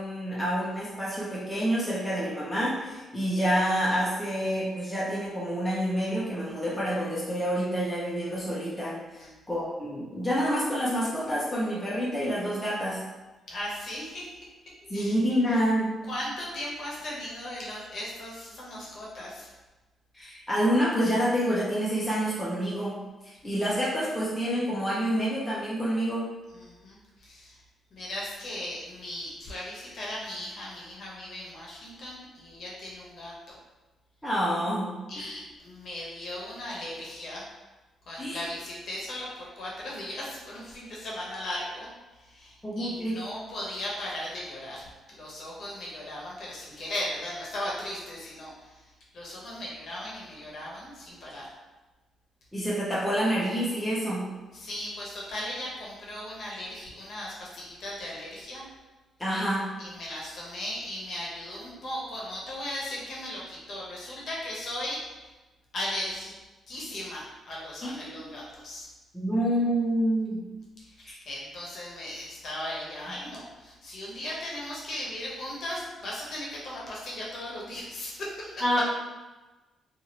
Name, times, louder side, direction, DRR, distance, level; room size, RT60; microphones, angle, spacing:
voice 1, 0.0-9.0 9.5-13.0 14.9-15.9 20.1-22.9 23.2-26.3 34.2-35.4 38.2-38.4 42.6-43.2 52.5-54.3 59.2-59.6 67.8-68.4 69.1-70.4 71.1-71.2 78.6-78.8, equal, 5° left, -7 dB, 0.6 m, -28 dB
voice 2, 13.5-14.3 14.9-15.2 15.5-15.6 16.1-19.5 26.5-27.6 27.9-33.5 35.1-37.4 38.1-41.9 42.1-48.8 49.1-51.5 54.5-58.7 59.8-65.1 65.7-66.3 66.7-68.9 70.8-78.7, left 1 dB, 50° left, -5 dB, 0.8 m, -37 dB
2.8 x 2.4 x 2.9 m, 1.1 s
cardioid pair, 155°, 0 cm